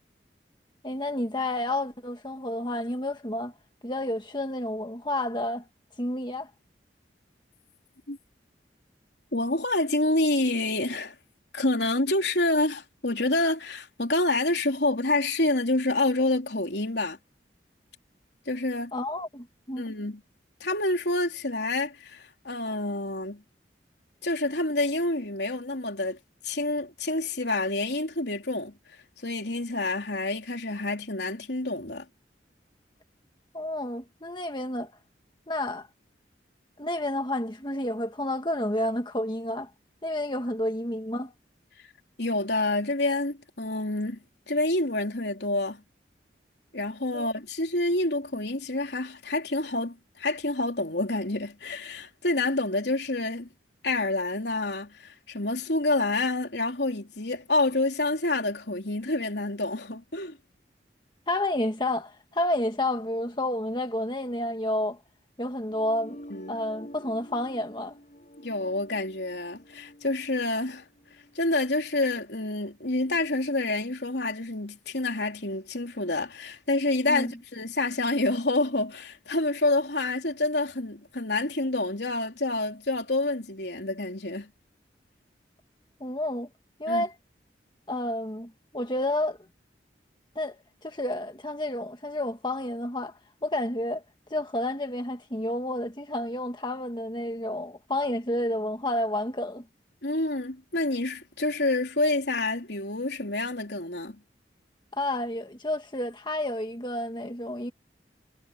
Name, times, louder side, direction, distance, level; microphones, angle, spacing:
voice 1, 0.8-3.5 3.8-5.7 6.0-6.5 18.9-19.9 33.5-34.9 35.5-35.9 36.8-39.7 40.0-41.3 47.1-47.3 61.3-65.0 65.4-66.2 66.5-68.0 77.1-77.3 86.0-86.5 86.8-87.1 87.9-89.4 90.3-90.6 90.8-93.1 93.4-94.0 94.3-99.6 104.9-107.7, left 1 dB, 25° left, 1.6 m, -30 dB
voice 2, 9.3-11.2 11.5-17.2 18.5-18.9 19.8-20.2 20.6-23.4 24.2-26.2 26.4-28.7 29.2-32.1 42.2-44.2 44.5-45.8 46.7-53.5 53.8-60.4 66.3-66.6 68.4-70.8 71.4-84.5 86.9-87.1 100.0-104.2, left 2 dB, 75° left, 3.5 m, -28 dB
sound 1, 65.7-71.7, equal, 40° left, 7.3 m, -48 dB
head